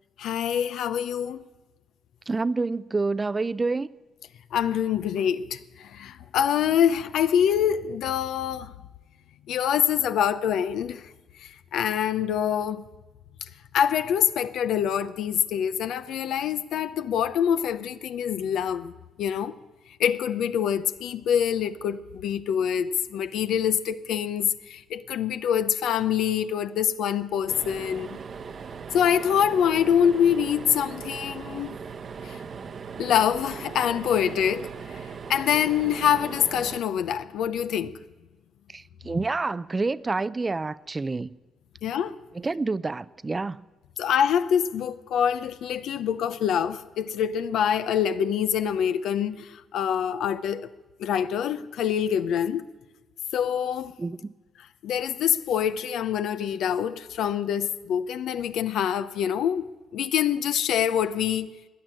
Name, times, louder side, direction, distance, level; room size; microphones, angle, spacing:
voice 1, 0.2-1.4 4.5-8.7 9.5-11.1 11.4-12.8 13.7-18.9 19.2-19.6 20.0-28.2 28.9-31.8 32.2-32.4 33.0-35.0 35.3-38.0 41.8-42.1 44.0-50.7 51.0-52.6 53.3-53.9 54.8-59.6 59.9-61.5, left 9 dB, 75° left, 0.6 m, -25 dB
voice 2, 2.3-3.9 38.7-41.3 42.3-43.6 54.0-54.3, right 3 dB, 25° right, 0.4 m, -28 dB
sound 1, 27.5-36.8, right 6 dB, 50° right, 0.9 m, -39 dB
16.0 x 9.9 x 9.0 m
cardioid pair, 90°, 0 cm